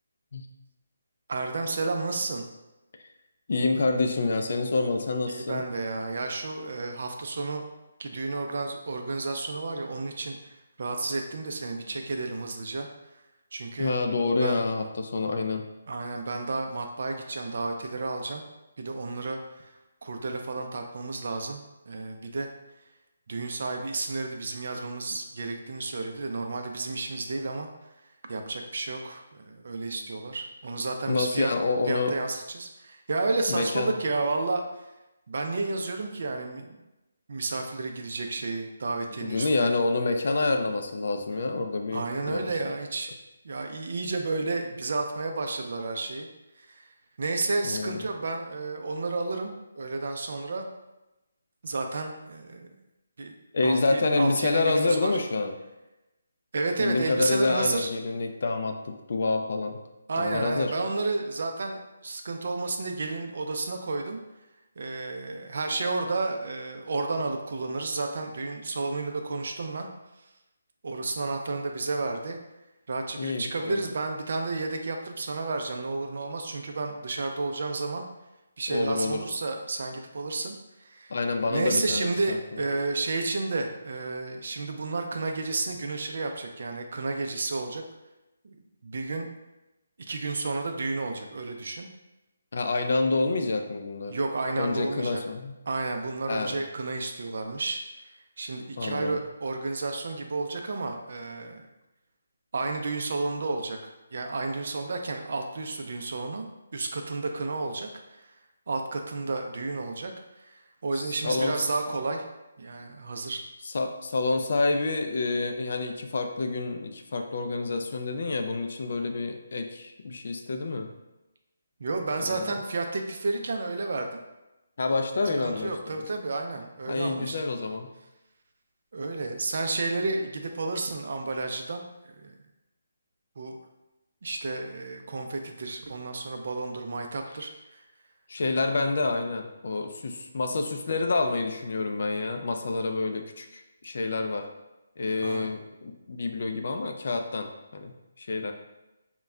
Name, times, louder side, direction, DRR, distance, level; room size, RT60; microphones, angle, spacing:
voice 1, 1.3-2.4 5.3-7.7 8.0-10.5 10.8-12.9 13.5-14.0 14.4-14.6 15.9-18.4 18.8-19.7 20.0-22.5 23.3-27.7 28.3-31.5 31.9-34.9 35.3-36.8 37.3-39.7 41.9-43.1 43.4-46.3 46.6-46.9 47.2-50.7 51.6-52.8 53.2-53.4 53.6-55.2 56.5-57.9 60.1-64.2 64.8-69.9 70.8-72.4 72.9-78.1 78.6-80.5 80.8-81.2 81.5-87.8 88.4-88.6 88.8-89.3 90.1-91.9 94.1-95.2 95.7-97.8 98.4-101.7 102.5-106.5 106.7-108.3 108.7-112.2 112.6-113.4 121.8-124.2 125.4-127.4 128.9-132.3 133.4-133.6 134.2-137.8 138.4-138.6 145.2-145.5, right 3 dB, 60° right, 4 dB, 0.4 m, -31 dB
voice 2, 3.5-5.6 13.8-15.7 31.1-32.1 33.5-33.9 39.2-42.5 47.6-48.0 53.5-55.5 56.8-59.8 60.2-60.7 73.2-73.8 78.7-79.2 81.1-82.4 92.5-94.1 94.6-95.5 96.3-96.6 98.8-99.2 110.9-111.6 113.7-120.9 122.2-122.5 124.8-126.0 126.9-127.9 138.3-144.5 145.0-148.5, left 3 dB, 60° left, 5 dB, 0.3 m, -28 dB
2.2 x 2.1 x 3.6 m, 0.98 s
hypercardioid pair, 160°, 0 cm